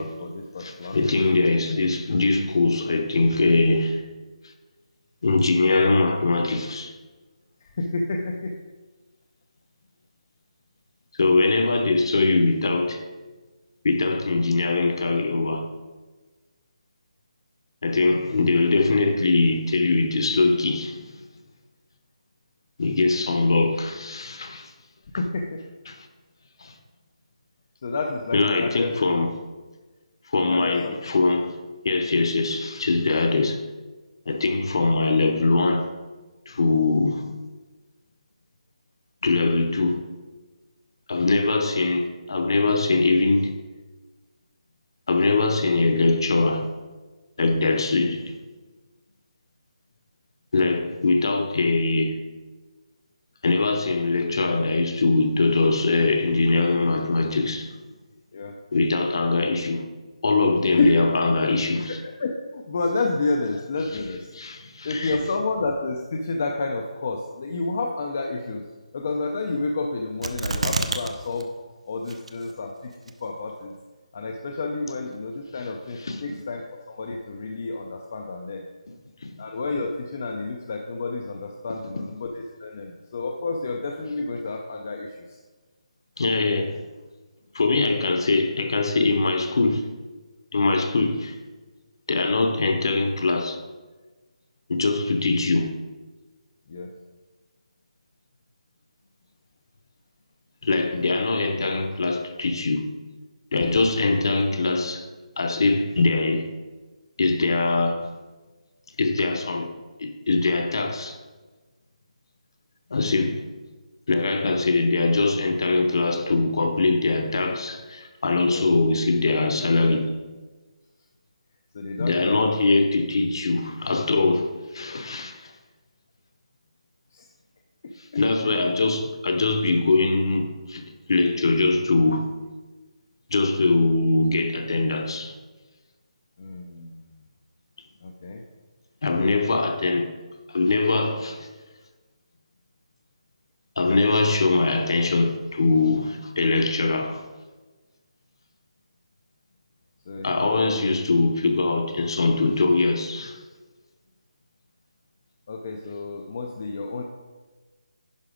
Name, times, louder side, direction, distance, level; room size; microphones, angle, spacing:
voice 1, 0.0-1.2 1.5-1.6 7.6-8.6 25.2-25.7 27.8-28.9 30.4-31.0 58.3-58.6 60.7-60.9 62.0-64.3 64.8-68.7 68.9-71.5 71.9-72.9 73.2-73.7 74.1-78.6 79.4-85.4 96.7-96.9 101.0-101.2 103.6-103.7 113.1-113.3 118.5-118.8 121.7-122.6 127.1-127.3 127.8-128.7 136.4-137.2 138.0-138.4 139.3-139.4 150.1-150.9 155.5-157.0, left 3 dB, 25° left, 0.4 m, -30 dB
voice 2, 0.6-4.0 5.2-6.9 11.1-13.0 13.8-15.7 17.8-21.0 22.8-24.7 25.9-26.0 26.6-26.7 28.3-29.3 30.3-31.6 31.8-33.6 34.3-35.9 36.5-37.3 39.2-40.0 41.1-43.5 45.1-46.7 47.4-48.4 50.5-52.2 53.4-57.8 58.7-59.8 60.2-62.0 64.4-65.2 76.1-76.2 79.2-79.3 86.2-86.8 87.5-89.9 90.5-91.4 92.1-93.6 94.7-95.7 100.6-102.9 103.5-105.1 105.4-106.5 107.2-108.1 109.0-109.7 110.0-111.2 112.9-113.4 114.1-120.1 122.0-125.5 128.2-132.3 133.3-135.3 139.0-140.1 140.5-141.5 143.8-147.2 150.2-153.4, left 3 dB, 40° left, 0.8 m, -22 dB
sound 1, 70.2-71.1 71.4-71.5 72.1-72.5 73.1-73.2, right 2 dB, 55° right, 0.7 m, -26 dB
10.5 x 5.0 x 4.9 m
hypercardioid pair, 180°, 4 cm